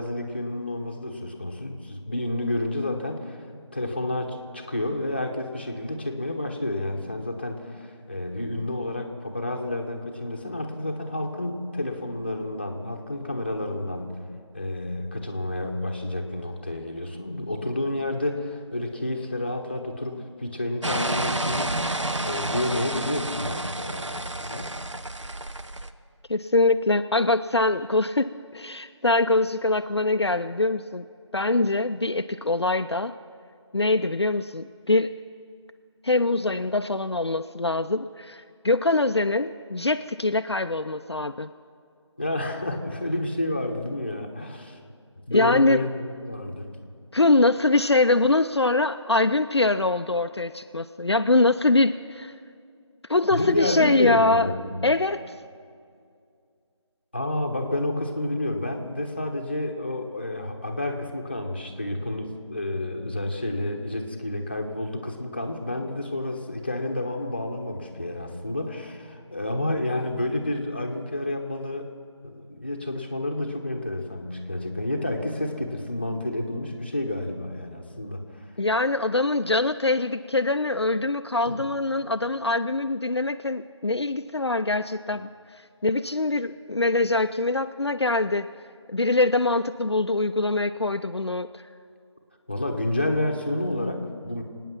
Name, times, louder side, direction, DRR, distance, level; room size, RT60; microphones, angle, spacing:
voice 1, 0.0-3.4 3.7-14.2 14.5-21.7 22.2-24.7 42.2-44.8 45.3-46.7 53.3-54.8 57.1-71.9 72.2-78.5 81.4-81.6 92.5-94.4, left 1 dB, 20° left, 3 dB, 0.9 m, -30 dB
sound 1, 20.8-25.9, right 1 dB, 75° right, 0.9 m, -30 dB
voice 2, 26.3-28.3 28.5-31.1 31.3-33.1 33.7-35.1 36.0-41.5 45.3-45.8 47.1-52.3 53.1-54.5 54.8-55.2 78.6-85.3 85.8-88.5 88.9-91.6, left 2 dB, 60° left, 8 dB, 0.5 m, -23 dB
25.5 x 9.2 x 5.8 m, 2.3 s
figure-of-eight pair, 170°, 16 cm